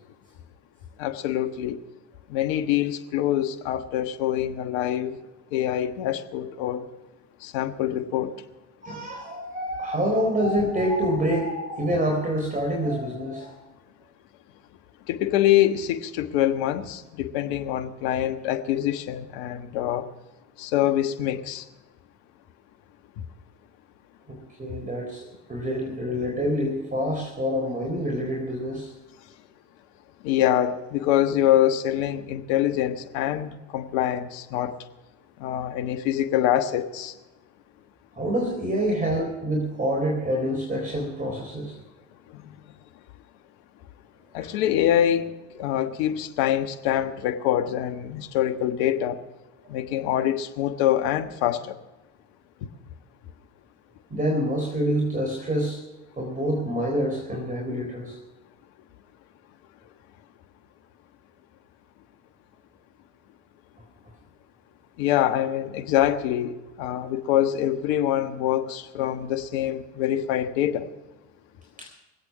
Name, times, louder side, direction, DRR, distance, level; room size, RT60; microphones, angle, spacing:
voice 1, 1.0-1.8 2.3-5.2 5.5-6.9 7.4-8.3 15.1-20.1 20.6-21.6 30.2-34.8 35.4-37.1 42.3-42.6 44.3-49.2 49.7-51.7 65.0-70.9, left 11 dB, 65° left, 8 dB, 1.4 m, -25 dB
voice 2, 8.8-13.5 24.3-28.9 38.2-41.7 44.4-44.5 54.1-55.8 56.2-58.2 71.8-71.9, equal, 20° right, 1 dB, 3.9 m, -27 dB
23.5 x 8.3 x 6.0 m, 1.1 s
hypercardioid pair, 75°, 37 cm